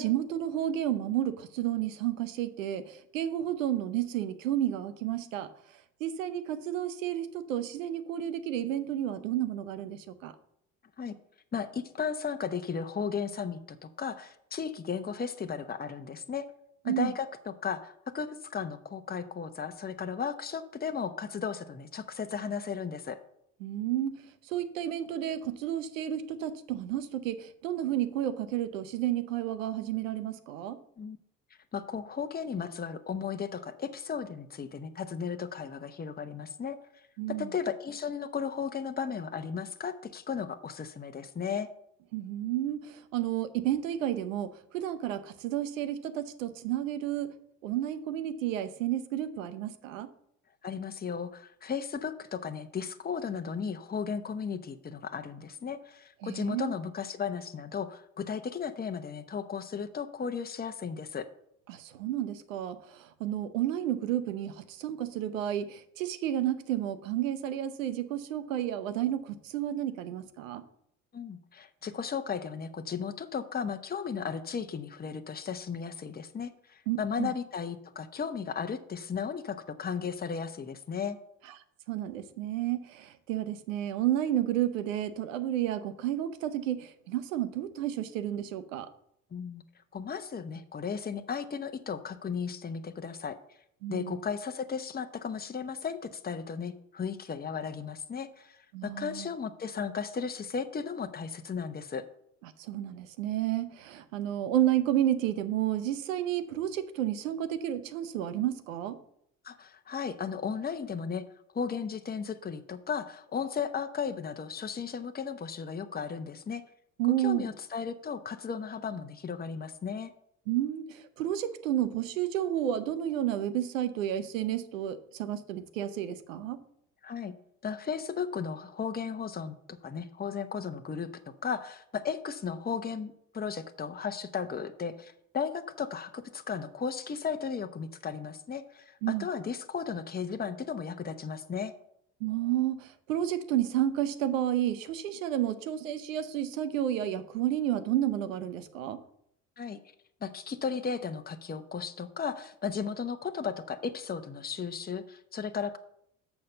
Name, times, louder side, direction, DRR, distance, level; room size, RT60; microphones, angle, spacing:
voice 1, 0.0-5.5 6.0-10.3 16.9-17.1 23.6-24.2 24.5-30.8 37.2-37.5 42.1-47.3 47.6-50.1 56.2-56.7 61.7-70.6 76.9-77.3 81.9-88.9 93.8-94.2 98.7-99.3 102.4-109.0 117.0-117.5 120.5-126.6 139.0-139.3 142.2-149.0, right 12 dB, 80° right, 12 dB, 0.9 m, -31 dB
voice 2, 11.5-16.5 16.8-23.2 31.0-31.2 31.7-36.8 37.3-41.7 50.6-61.3 71.1-81.2 89.3-89.6 89.9-93.4 93.9-102.0 109.4-111.2 111.5-116.6 117.2-120.1 127.0-127.3 127.6-129.6 129.8-131.1 131.4-141.7 149.6-149.8 150.2-155.8, left 6 dB, 25° left, 9 dB, 0.9 m, -35 dB
6.5 x 5.8 x 6.7 m, 0.71 s
hypercardioid pair, 60°, 38 cm